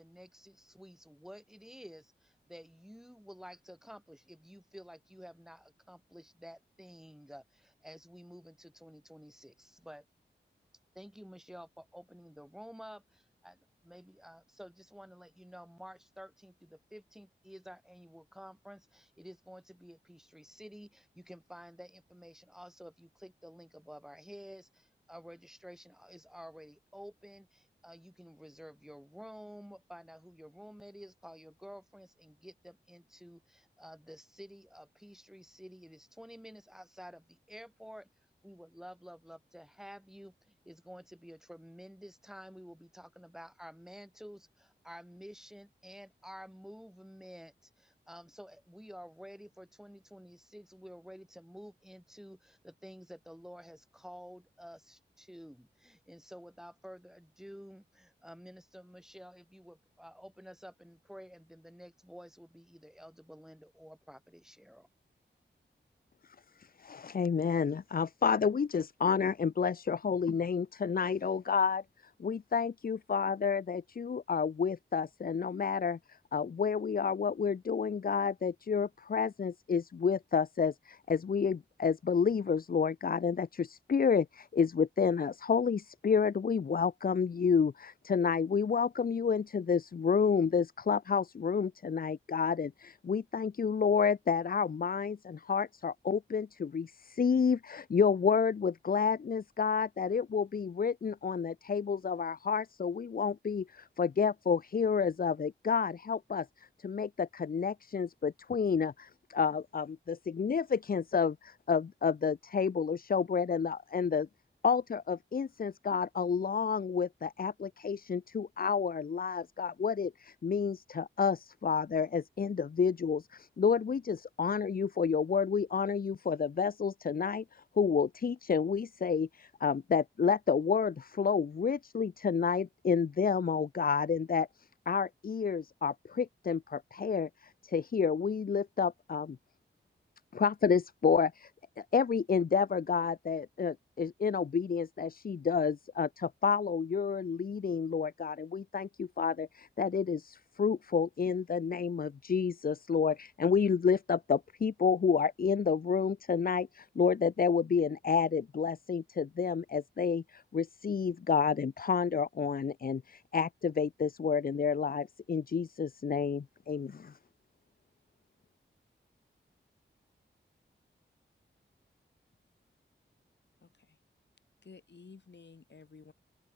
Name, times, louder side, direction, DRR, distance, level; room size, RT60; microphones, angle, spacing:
voice 1, 0.0-10.0 10.9-38.1 38.4-64.9, equal, ahead, 4.9 m, -51 dB
voice 2, 66.6-71.8 72.2-76.0 76.3-114.3 114.6-134.5 134.9-139.4 140.3-141.5 141.8-167.1, left 6 dB, 50° left, 0.6 m, -30 dB
voice 3, 173.6-174.0 174.6-176.1, left 4 dB, 65° left, 7.9 m, -54 dB
open air
wide cardioid pair, 100°, 19 cm